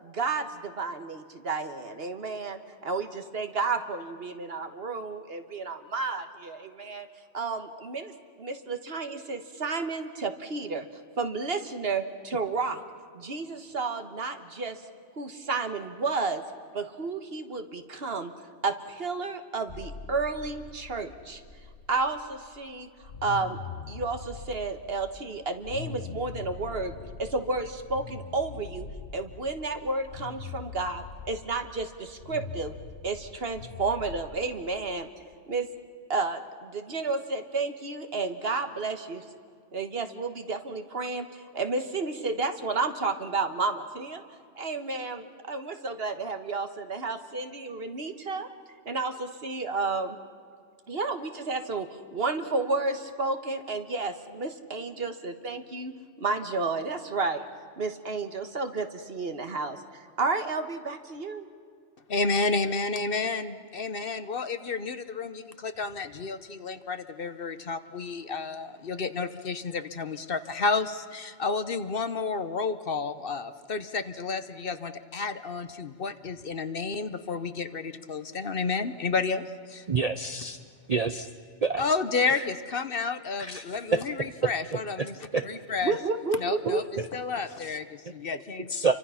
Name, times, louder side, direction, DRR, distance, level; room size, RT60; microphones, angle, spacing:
voice 1, 0.0-7.1 7.3-8.1 8.4-10.9 11.2-12.8 13.1-14.8 15.2-16.4 16.7-18.3 18.6-21.4 21.9-22.9 23.2-23.6 23.9-26.9 27.2-28.9 29.1-32.7 33.0-35.1 35.5-35.7 36.1-39.2 39.7-44.2 44.6-48.5 48.8-50.2 50.9-55.9 56.2-57.4 57.8-61.5 85.8-86.8, right 3 dB, 55° right, 8 dB, 1.6 m, -31 dB
sound 1, 19.7-22.7 23.0-35.0, left 5 dB, 70° left, 1.5 m, -43 dB
voice 2, 62.1-79.8 81.8-85.2 85.4-85.9 86.4-86.8 87.1-88.8, left 4 dB, 55° left, 11 dB, 1.1 m, -31 dB
voice 3, 79.9-80.6 80.9-81.3 81.6-81.8 82.3-82.4 83.4-83.6 85.3-85.4 88.7-88.9, right 4 dB, 40° right, 8 dB, 0.7 m, -27 dB
29.5 x 24.5 x 5.7 m, 2.2 s
omnidirectional pair, 1.2 m